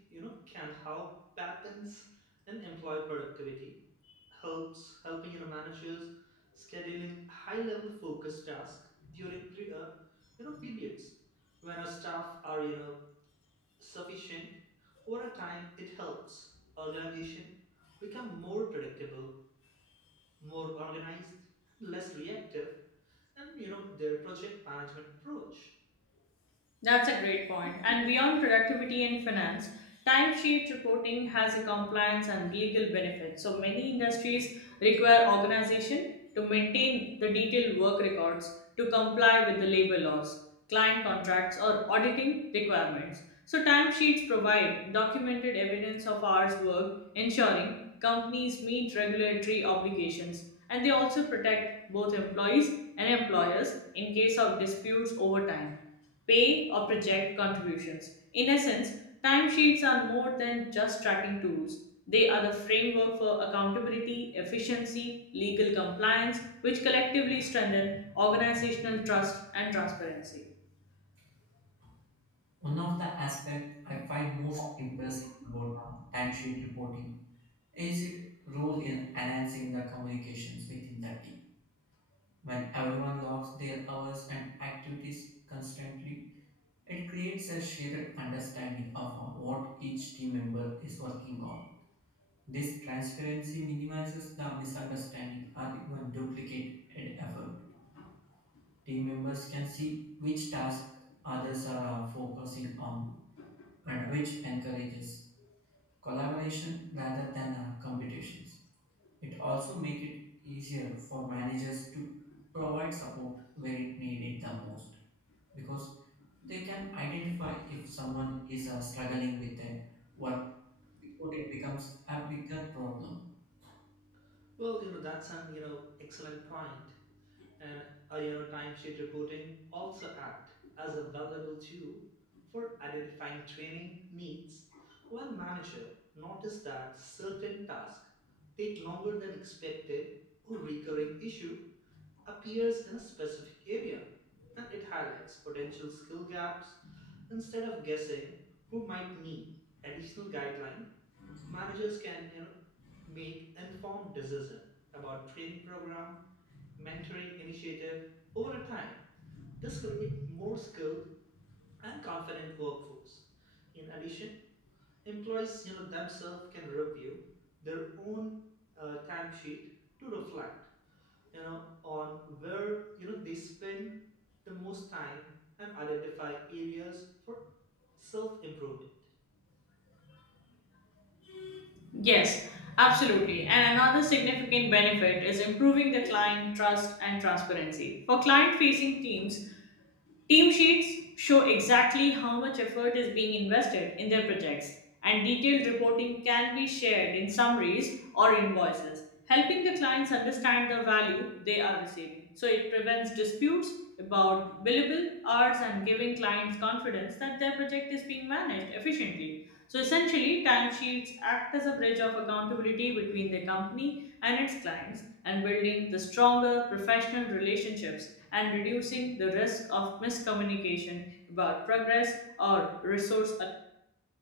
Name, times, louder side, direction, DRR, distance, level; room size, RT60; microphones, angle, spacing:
voice 1, 0.1-2.0 2.5-3.7 4.3-6.1 6.6-8.8 9.1-9.9 10.4-11.1 11.6-13.0 13.8-14.5 15.1-16.5 16.8-17.5 18.0-19.3 20.4-21.3 21.8-22.7 23.4-25.7 27.6-27.7 74.9-75.2 124.2-127.0 127.3-130.4 130.8-132.0 132.5-135.9 136.1-138.0 138.6-140.1 140.4-141.6 142.3-144.1 144.6-148.3 148.7-149.4 149.8-150.8 151.5-152.5 153.1-154.6 154.9-156.2 156.8-158.0 158.3-159.0 159.6-161.0 161.8-164.3 165.0-167.2 167.6-168.3 168.8-169.6 170.0-170.5 171.3-173.9 174.5-175.3 175.6-177.4 178.0-178.8, right 1 dB, 35° right, -5 dB, 0.7 m, -42 dB
voice 2, 26.8-36.1 36.4-38.5 38.8-40.3 40.7-43.1 43.5-46.9 47.1-47.7 48.0-50.4 50.7-52.7 53.0-55.7 56.3-58.1 58.3-58.9 59.2-61.7 62.1-70.4 98.0-98.1 103.4-103.5 151.2-151.4 159.4-159.6 160.0-160.1 181.3-189.4 190.3-194.7 195.0-198.9 199.3-203.7 204.0-209.3 209.7-214.0 214.2-214.9 215.2-217.9 218.3-221.0 221.3-223.5, left 3 dB, 60° left, 3 dB, 0.4 m, -28 dB
voice 3, 72.6-75.2 75.4-77.1 77.7-81.3 82.4-86.2 86.9-91.6 92.5-97.5 98.9-100.8 101.2-103.1 103.8-105.2 106.0-108.5 109.2-110.2 110.4-112.1 112.5-114.8 115.5-115.9 116.4-119.7 120.2-120.4 120.9-123.2 123.6-123.7, equal, 55° right, -6 dB, 1.2 m, -38 dB
3.5 x 2.0 x 2.5 m, 0.74 s
head